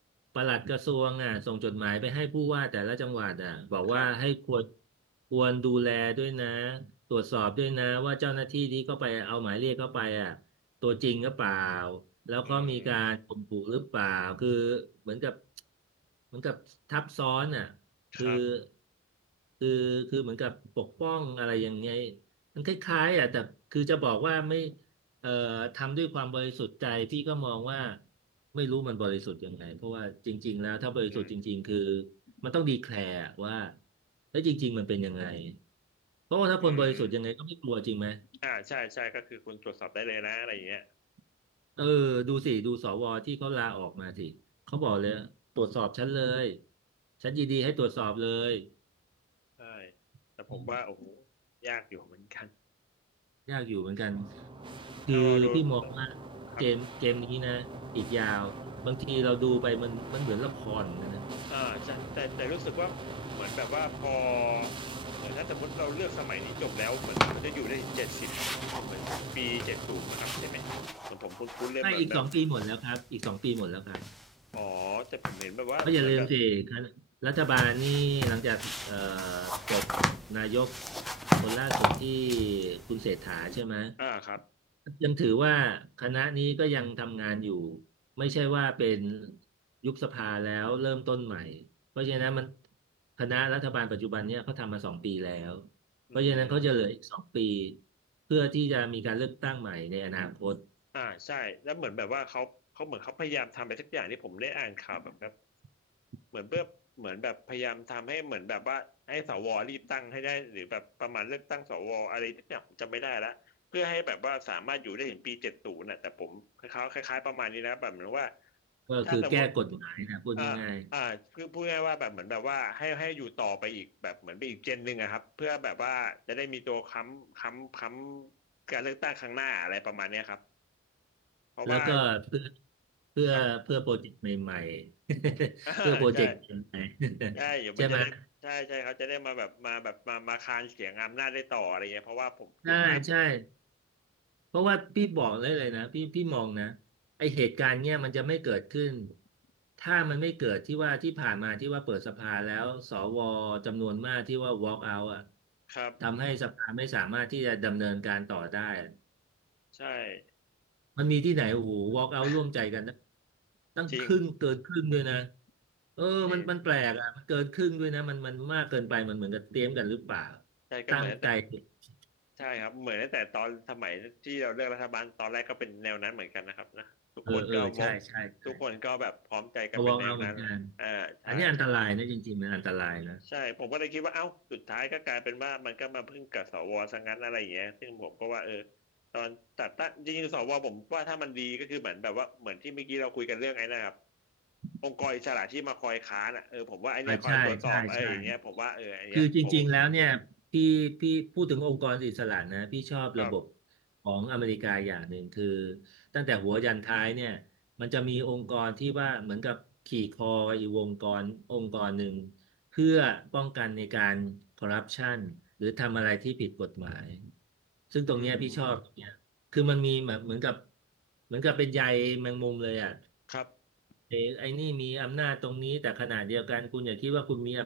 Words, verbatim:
ปลัดกระทรวงอ่ะส่งจดหมายไปให้ผู้ว่าแต่ละจังหวัดอ่ะบอกว่าให้ครับควรควรดูแลด้วยนะตรวจสอบด้วยนะว่าเจ้าหน้าที่ที่เข้าไปเอาหมายเรียกเข้าไปอ่ะตัวจริงหรือเปล่าแล้วอืก็มีการมข่มขู่หรือเปล่าคือเหมือนกับเหมือนกับทับซ้อนอ่ะคคือรับคือคือเหมือนกับปกป้องอะไรอย่างเงี้ยมันคล้ายๆอ่ะแต่คือจะบอกว่าไม่เอ่อทำด้วยความบริสุทธิ์ใจพี่ก็มองว่า ไม่รู้มันบริสุทธิ์ยังไงเพราะว่าจริงๆแล้วถ้าบริสุทธิ์จอืมริงๆคือมันต้องดีแคลร์ว่าแล้วจริงๆมันเป็นยังไงเพราะว่าถ้าคอืนบริสุทธิ์ยังไงมก็ไม่กลัวจริงไหมอ่าใช่ใช่ก็คือคุณตรวจสอบได้เลยนะอะไรอย่างเงี้ยเออดูสิดูสวที่เขาลาออกมาสิเขาบอกเลยตรวจสอบฉันเลยฉันยินดีให้ตรวจสอบเลยใช่แต่ผมว่าโอ้โหยากอยู่เหมือนกันยากอยู่เหมือนกันคือต้องรอดูพี่มองว่าครับเกมเกมนี้นะอีกยาวบางทีเราดูไปมันมันเหมือนละครเหมือนกันนะอ่าใช่แต่แต่รู้สึกว่าเหมือนแบบว่าพอเหมือนถ้าสมมติเราเลือกสมัยนี้จบแล้วเหมือนมันจะอยู่ได้เจ็ดสิบเหมือนปีเจ็ดศูนย์นะครับใช่ไหมเหมือนผมคุ้นๆเรื่องไม่แบบนั้นอีกสองปีหมดแล้วครับอีกสองปีหมดแล้วครับ อ๋อแต่ผมเห็นแบบว่าก็อย่าเหมือนแบบลืมสิครับรัฐบาลนี่หลังจากเอ่อปลดนายกคนล่าสุดที่คุณเศรษฐาใช่ไหมอ่าครับยังถือว่าคณะนี้ก็ยังทำงานอยู่ไม่ใช่ว่าเป็นยุบสภาแล้วเริ่มต้นใหม่เพราะฉะนั้นมันคณะรัฐบาลปัจจุบันเนี่ยเขาทำมาสองปีแล้วเพอืราะฉะนั้นเขาจะเหลือม อีกสองปีเพื่อที่จะมีการเลือกตั้งใหม่ในอนาคตอ่าใช่แล้วเหมือนแบบว่าเขาเขาเหมือนเขาพยายามทำอะไรสักอย่างที่ผมได้อ่านข่าวแบบแบบเหมือนเพื่อเหมือนแบบพยายามทำให้เหมือนแบบว่าให้สวรีบตั้งให้ได้หรือแบบประมาณเลือกตั้งสวอะไรสักอย่างผมจำไม่ได้ละเพื่อให้แบบว่าสามารถอยู่ได้ถึงปีเจ็ดศูนย์น่ะแต่ผมคล้ายๆคล้ายๆประมาณนี้นะแบบเหมือนว่าก็คือแก้ถ้าสมมติ กฎหมายนะพูดอ่าง่ายอ่าคือพูดง่ายๆว่าแบบเหมือนแบบว่าให้ให้อยู่ต่อไปอีกแบบเหมือนไปอีกเจนหนึ่งอะครับเพื่อแบบว่าจะได้มีตัวค้ำค้ำค้ำการเลือกตั้งครั้งหน้าอะไรประมาณเนี้ยครับเพราะว่าๆแล้วก็เพื่อ เพื่อครับ เพื่อโปรเจกต์ใหม่ๆ อ่า เพื่อโปรเจใช่กต์ใหม่ใช่เดี๋ยๆ ใช่ไหมวมันจะได้ใช่ใช่เขาจะได้มาแบบมาแบบมามาคานเสียงอำนาจได้ต่ออะไรเงี้ยเพราะว่าผมสุใช่ดท้ายใช่เพราะว่าพี่บอกเลยเลยนะพี่พี่มองนะไอเหตุการณ์เนี้ยมันจะไม่เกิดขึ้นถ้ามันไม่เกิดที่ว่าที่ผ่านมาที่ว่าเปิดสภาแล้วสวจำนวนมากที่ว่า walk out อ่ะครับทำให้สภาไม่สามารถที่จะดำเนินการต่อได้ใช่มันมีที่ไหนโอ้โห walk out ร่วมใจกันตั้งตั้งจริงครึ่งเกินครึ่งด้วยนะเออจริงมันมันแปลกอ่ะมันเกินครึ่งด้วยนะมันมันมากเกินไปมันเหมือนกับเตรียมกันหรือเปล่าใช่ก็เหตั้งใจ มือนแต่ใช่ครับเหมือนตั้งแต่ตอนสมัยที่เราเลือกรัฐบาลตอนแรกก็เป็นแนวนั้นเหมือนกันนะครับนะทุกเออเออคนก็วใช่กใช่ใช่ทุกคนก็แบบพร้อมใจกันเป็นระวังเอาเหมือนแนวนั้นกันอ่าอันใช่นี้อันตรายนะจริงๆมันอันตรายนะใช่ผมก็เลยคิดว่าเอ้าสุดท้ายก็กลายเป็นว่ามันก็มาพึ่งกับสวซะงั้นอะไรอย่างเงี้ยซึ่งผมก็ว่าเออตอนตัดตั้งจริงๆสวผมว่าถ้ามันดีก็คือเหมือนแบบว่าเหมือนที่เมื่อกี้เราคุยกันเรื่องไอ้นะครับองค์กรอิสระที่มาคอยค้านอ่ะเออผมว่าไอ้เนี่ยคอยอ่าใช่ตรวจสอใช่บไอ้ใช่อย่างเงี้ยผมว่าเออไอ้เนี้ยโอ้คือจริงๆแล้วเนี่ยพี่พี่พูดถึงองค์กรอิสระนะพี่ชอบระบบครับของอเมริกาอย่างหนึ่งคือตั้งแต่หัวยันท้ายเนี่ยมันจะมีองค์กรที่ว่าเหมือนกับขี่คออีกองค์กรองค์กรหนึ่งเพื่อป้องกันในการคอร์รัปชันหรือทำอะไรที่ผิดกฎหมายซึ่งตรอืงเนี้ยพี่ชอบตรงมเนี้ยคือมันมีเหมือนเหมือนกับเหมือนกับเป็นใยแมงมุมเลยอ่ะ ครับ เออไอ้นี่มีอำนาจตรงนี้แต่ขณะเดียวกันคุณอย่าคิดว่าคุณมี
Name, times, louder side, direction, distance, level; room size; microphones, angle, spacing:
voice 1, 0.3-4.7 5.3-10.4 10.8-15.4 16.3-16.6 16.9-17.7 18.2-18.6 19.6-22.2 22.6-24.7 25.2-28.0 28.5-32.1 32.4-33.8 34.3-35.6 36.3-38.2 41.8-44.4 44.7-45.3 45.6-46.6 47.2-48.7 50.5-50.7 53.5-54.3 55.1-56.1 56.6-57.7 57.9-58.5 58.8-61.3 71.8-74.0 75.8-76.9 77.2-79.9 80.3-80.8 81.4-84.0 84.9-87.8 88.2-89.4 89.8-91.7 92.0-92.6 93.2-95.7 96.1-97.8 98.3-100.6 118.9-120.9 131.7-132.5 133.2-137.4 137.8-138.1 142.6-143.4 144.5-146.8 147.2-149.1 149.8-155.3 156.0-158.9 161.0-162.9 163.8-165.3 166.0-170.4 170.9-171.6 177.3-178.6 179.8-180.7 181.3-183.2 197.1-198.3 199.1-200.3 200.5-203.5 204.0-205.8 206.1-207.4 207.8-209.6 209.9-212.3 212.7-217.3 217.9-219.2 219.5-220.6 221.3-223.0 224.1-227.6, right 7 dB, 80° right, 0.4 m, -30 dB
voice 2, 12.4-13.2 18.1-18.4 30.7-30.8 31.1-31.3 36.6-37.1 38.4-40.8 49.6-49.9 50.5-51.2 51.6-52.5 55.1-55.6 56.5-56.6 61.5-63.0 63.4-64.7 65.2-68.3 68.6-69.1 69.3-70.6 71.1-72.3 74.5-76.3 84.0-84.4 96.1-96.6 100.9-102.5 102.8-105.3 106.3-106.7 107.0-113.3 113.7-118.3 119.0-119.5 120.4-120.6 120.9-128.3 128.7-130.4 131.6-132.0 135.7-136.3 137.3-138.1 138.4-143.1 155.7-155.9 159.8-160.2 162.2-162.4 163.9-164.2 166.3-166.5 170.7-171.2 172.4-176.9 177.3-177.9 178.4-180.5 180.8-181.7 183.3-188.6 189.1-193.9 194.8-199.6 203.2-203.3 218.1-218.8 223.3-223.5, left 6 dB, 50° left, 0.5 m, -35 dB
sound 1, 54.1-70.9, right 2 dB, 25° right, 0.9 m, -40 dB
sound 2, 67.0-68.0 68.2-72.0 72.2-73.6 73.9-76.1 77.3-83.6, equal, ahead, 0.6 m, -35 dB
8.4 x 5.2 x 5.1 m
head